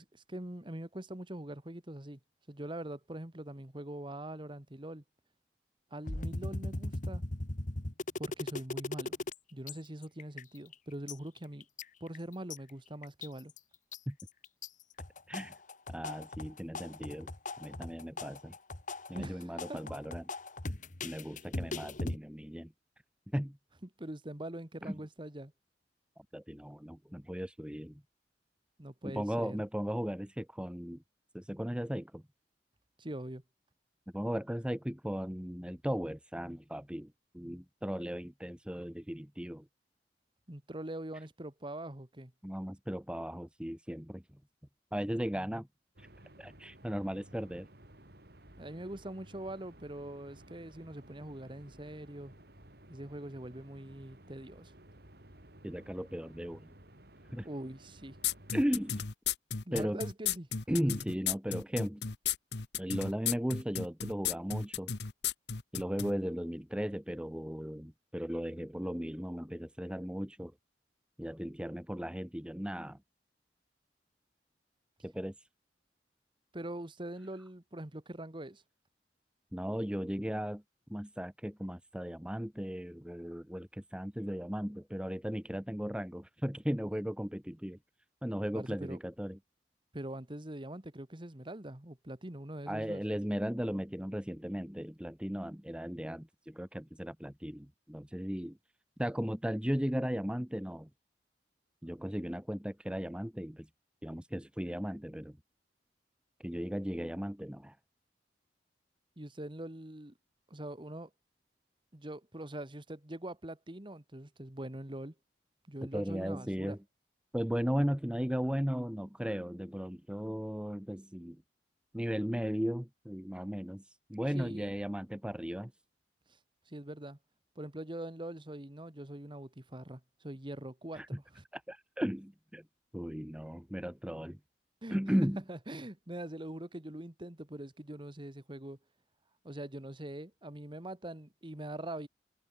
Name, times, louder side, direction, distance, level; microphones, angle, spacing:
voice 1, 0.0-2.2 2.5-5.0 5.9-7.2 8.2-9.2 9.5-11.7 12.0-13.5 19.1-19.8 23.8-25.5 28.8-29.6 33.0-33.4 40.5-42.3 48.6-52.3 52.9-54.7 57.4-58.2 59.7-60.5 76.5-78.6 88.5-89.0 89.9-93.0 109.2-110.1 110.5-111.1 111.9-115.1 115.7-116.8 124.3-124.7 126.7-127.2 127.6-131.0 131.3-131.4 134.8-135.0 135.5-138.8 139.4-142.1, right 1 dB, 30° right, 1.7 m, -43 dB
sound 1, 6.1-9.3 9.7-9.8 10.0-10.7 11.1-12.6 13.0-13.6 13.9-14.7 15.0-22.2, left 2 dB, 45° left, 1.9 m, -38 dB
voice 2, 15.9-17.3 17.6-18.5 19.1-20.2 21.0-22.7 23.3-23.6 24.8-24.9 26.2-28.0 29.0-31.0 31.3-32.2 34.1-39.7 42.4-44.2 44.9-45.7 46.0-46.1 46.4-47.7 55.6-56.7 57.3-57.5 58.5-59.1 59.7-60.1 60.7-62.0 62.8-64.9 65.7-70.5 71.2-73.0 75.0-75.3 79.5-80.6 80.9-87.8 88.2-89.4 92.7-98.6 99.0-100.9 101.8-103.7 104.0-105.4 106.4-107.8 115.9-116.8 117.3-121.4 121.9-125.7 130.9-131.2 131.5-132.6 132.9-134.4 134.9-135.4, equal, 5° right, 1.1 m, -36 dB
sound 2, 46.0-59.1, right 1 dB, 60° right, 5.0 m, -56 dB
sound 3, 58.2-66.1, left 9 dB, 70° left, 1.2 m, -34 dB
head